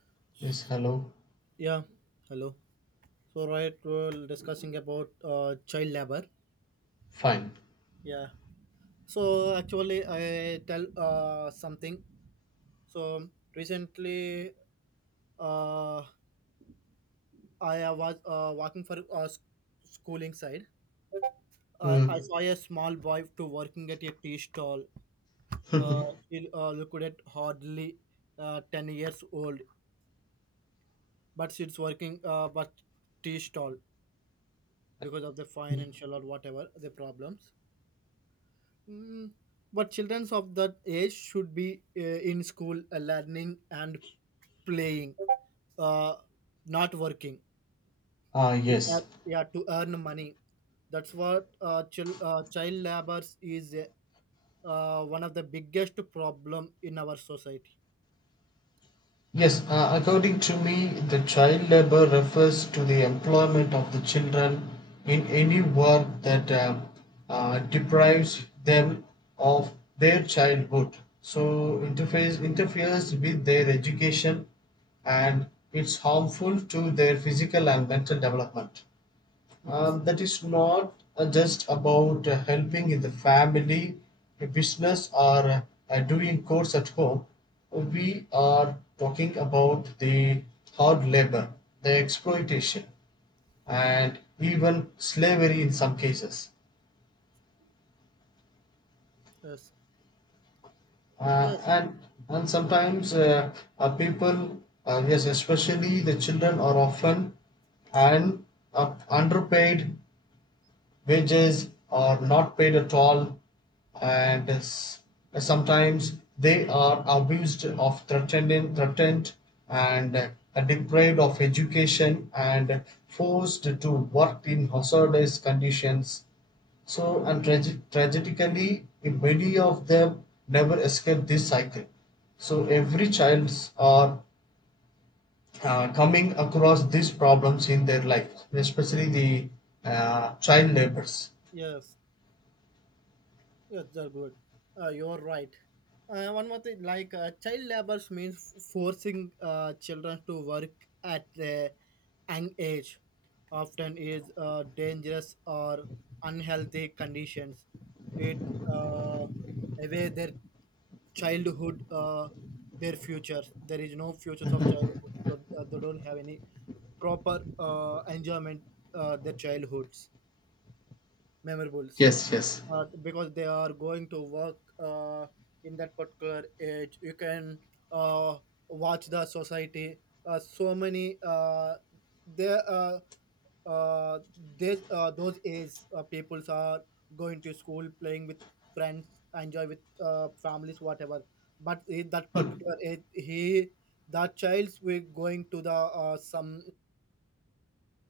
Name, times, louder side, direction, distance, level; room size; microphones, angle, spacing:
voice 1, 0.4-1.1 7.2-7.5 21.8-22.1 25.7-26.1 35.7-35.8 48.3-48.9 59.3-66.9 67.3-69.0 69.4-74.5 75.0-75.5 75.7-78.7 79.7-80.9 81.2-84.0 84.4-85.6 85.9-87.2 87.7-90.4 90.7-91.5 91.8-92.9 93.7-96.5 101.2-101.9 102.3-104.6 104.9-107.3 107.9-108.4 108.7-110.0 111.1-113.4 113.9-115.0 115.3-119.3 119.7-122.8 123.1-126.2 126.9-130.2 130.5-131.9 132.4-134.2 135.5-139.5 139.8-141.3 158.1-158.8 159.5-159.6 164.4-164.9 172.0-172.7 192.3-192.5, left 1 dB, 20° left, 0.7 m, -24 dB
voice 2, 3.4-6.3 8.0-8.3 9.1-12.0 12.9-14.5 15.4-16.1 17.6-19.4 20.1-20.7 21.1-21.3 21.8-24.9 25.8-27.9 28.4-29.6 31.4-32.7 33.2-33.8 35.0-37.4 38.9-39.3 39.7-44.0 44.7-45.4 45.8-46.2 46.7-47.4 48.7-50.3 50.9-53.9 54.6-57.6 79.6-79.9 99.4-99.6 101.4-101.6 138.9-139.0 141.5-141.9 143.7-144.3 144.8-145.5 146.1-148.4 148.7-150.7 151.0-151.7 152.3-153.0 153.5-155.9 156.2-157.5 158.2-158.4 158.7-159.3 159.8-160.3 161.2-162.3 162.8-164.9 165.3-166.4 167.0-168.6 168.9-170.0 171.4-171.9 172.7-175.3 175.6-177.6 177.9-178.4 178.7-180.0 180.2-181.8 182.3-183.0 183.7-186.8 187.1-188.4 188.8-189.1 189.3-191.2 191.6-193.7 194.1-196.7, right 6 dB, 40° right, 0.3 m, -33 dB
4.3 x 2.2 x 3.7 m
head